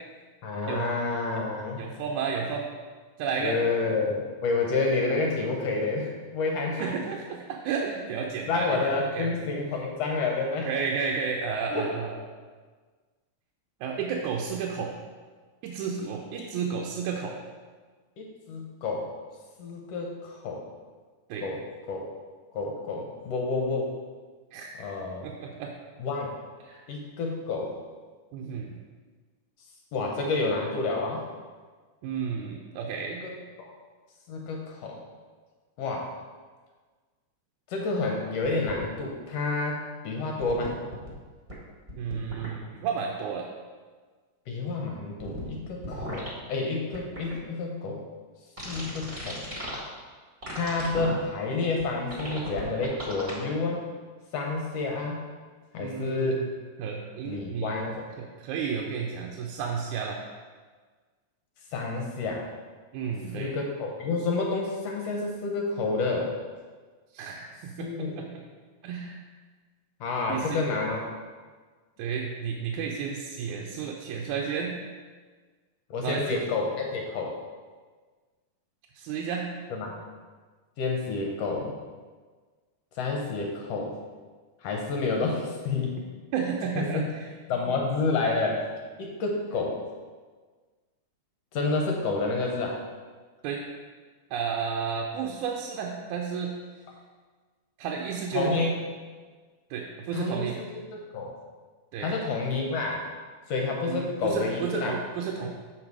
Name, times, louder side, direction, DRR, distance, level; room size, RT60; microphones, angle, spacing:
voice 1, 0.4-1.8 3.4-6.9 8.5-10.7 11.7-11.9 16.4-16.5 18.2-19.1 19.6-20.6 21.4-21.6 21.9-22.1 22.5-23.9 24.8-25.3 26.0-26.3 26.9-27.8 29.9-31.2 33.2-33.3 33.6-33.7 34.3-35.0 35.8-36.1 37.7-40.7 44.5-48.0 48.7-49.4 50.5-53.8 54.3-55.3 55.7-56.5 57.3-58.1 61.7-62.5 63.3-66.3 67.8-68.2 70.0-71.1 75.9-77.4 79.7-80.0 80.8-81.7 83.0-83.9 84.6-86.0 86.8-87.1 87.5-88.6 89.0-89.8 91.5-92.8 98.3-98.8 100.1-100.5 101.1-101.3 102.0-103.1 103.5-105.0, left 3 dB, 70° left, 1 dB, 1.7 m, -29 dB
voice 2, 1.8-2.7 3.2-3.6 6.7-9.3 10.7-12.2 13.8-14.9 15.6-17.4 21.3-21.5 24.5-24.8 25.2-25.7 26.6-26.8 28.3-28.7 32.0-33.2 42.0-43.5 55.8-56.5 56.8-57.7 58.2-60.2 62.9-63.5 67.1-68.4 68.8-69.2 70.3-70.6 72.0-74.7 76.0-76.4 79.0-79.5 86.3-87.3 93.4-93.6 94.3-96.5 97.8-98.7 99.7-100.6 101.9-102.2 103.9-105.5, right 6 dB, 80° right, 0 dB, 2.0 m, -32 dB
sound 1, 38.4-38.9 40.4-41.1 41.5-41.6 41.9-42.5 45.2-45.4 45.8-46.3 46.9-47.3 48.6-49.8 50.4-51.2 51.8-51.9 52.1-53.3, equal, 20° right, 1.2 m, -36 dB
7.3 x 5.4 x 4.7 m, 1.5 s
omnidirectional pair, 3.4 m